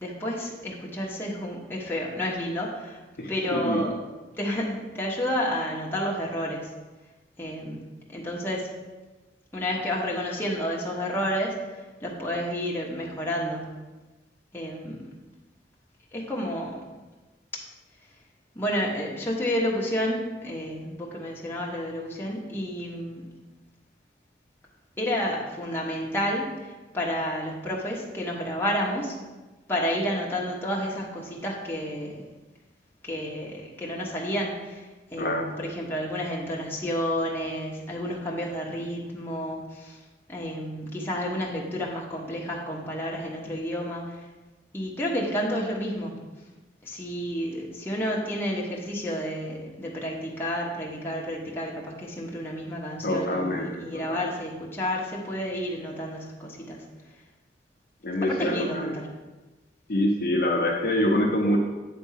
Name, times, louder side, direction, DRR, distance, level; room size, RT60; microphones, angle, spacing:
voice 1, 0.0-3.0 3.3-4.0 4.4-6.7 7.4-7.8 8.1-8.7 9.5-11.5 12.0-13.7 14.5-15.1 16.1-16.8 18.5-23.2 25.0-29.2 29.7-32.2 33.0-34.8 35.1-40.0 40.3-44.3 44.7-46.2 46.8-56.8 58.2-59.1, equal, 15° left, -4 dB, 1.2 m, -30 dB
voice 2, 3.2-3.8 35.2-35.5 53.0-54.2 58.0-59.0 59.9-61.6, left 1 dB, 55° left, 0 dB, 0.8 m, -25 dB
9.2 x 3.6 x 5.7 m, 1.2 s
head